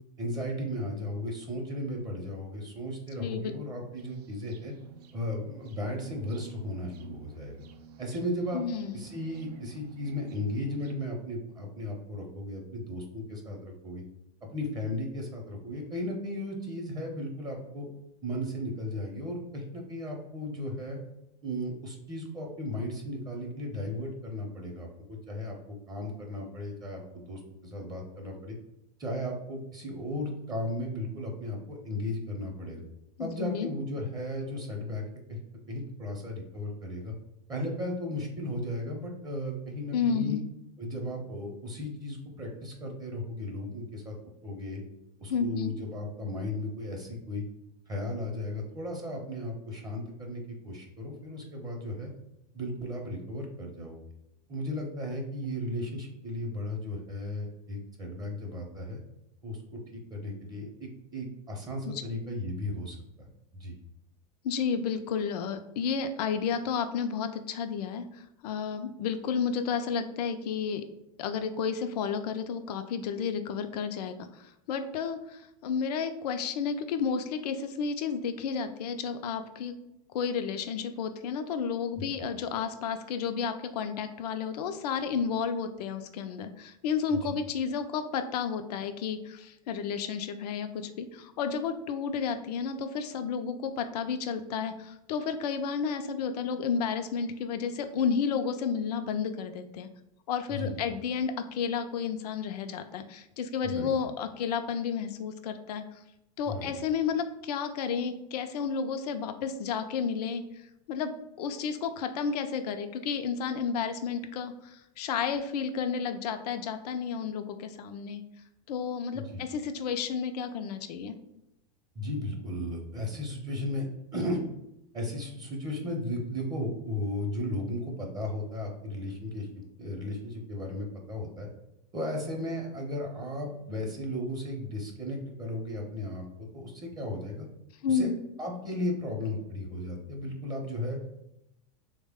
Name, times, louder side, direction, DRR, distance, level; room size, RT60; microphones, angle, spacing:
voice 1, 0.2-4.7 5.1-7.6 8.0-8.6 8.9-14.0 14.5-17.8 18.2-21.0 21.4-28.6 29.0-32.8 33.2-35.0 35.3-35.4 35.7-37.1 37.5-40.4 40.8-44.2 44.4-44.8 45.2-47.4 47.9-52.1 52.5-54.0 54.5-59.0 59.4-63.3 63.5-63.7 82.0-82.1 87.1-87.3 100.5-100.8 103.6-103.9 106.5-106.7 119.1-119.4 122.0-123.9 124.1-124.4 124.9-131.5 131.9-137.5 137.9-138.1 138.4-141.0, left 1 dB, 20° right, 0 dB, 0.6 m, -35 dB
voice 2, 3.2-3.5 8.5-9.0 33.2-33.7 39.9-40.4 45.3-45.7 61.8-62.0 64.4-70.8 71.2-79.7 80.1-99.9 100.3-106.0 106.4-111.1 111.4-118.2 118.7-121.1 137.8-138.2, left 6 dB, 75° left, 7 dB, 0.4 m, -32 dB
sound 1, 4.0-11.1, right 8 dB, 80° right, 0.4 m, -51 dB
3.2 x 2.1 x 3.5 m, 0.83 s
hypercardioid pair, 115°, 20 cm